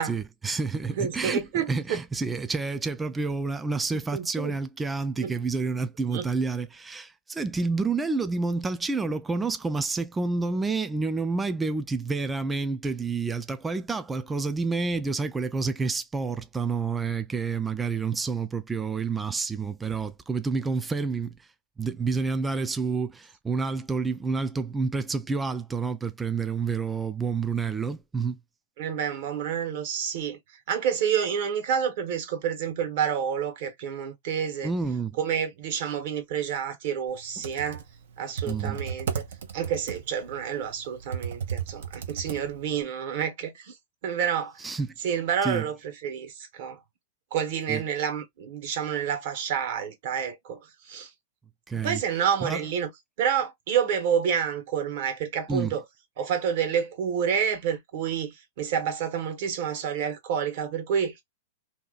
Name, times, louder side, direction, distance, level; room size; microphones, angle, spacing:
voice 1, 0.0-21.4 21.8-28.4 34.6-35.2 38.5-38.8 44.6-44.9 45.4-45.6 47.7-47.8 51.7-52.0 52.4-52.6 55.5-55.7, right 4 dB, 10° right, 0.3 m, -29 dB
voice 2, 1.0-2.0 4.1-4.5 5.2-5.3 6.1-6.2 28.8-30.4 30.7-34.7 35.2-37.8 38.2-39.2 39.5-43.7 44.0-44.5 45.0-46.8 47.3-50.6 50.8-51.1 51.8-52.9 53.2-55.8 56.2-61.2, right 8 dB, 55° right, 1.3 m, -29 dB
Computer keyboard, 37.2-42.8, right 7 dB, 75° right, 0.8 m, -35 dB
2.8 x 2.4 x 3.8 m
hypercardioid pair, 140°, 0 cm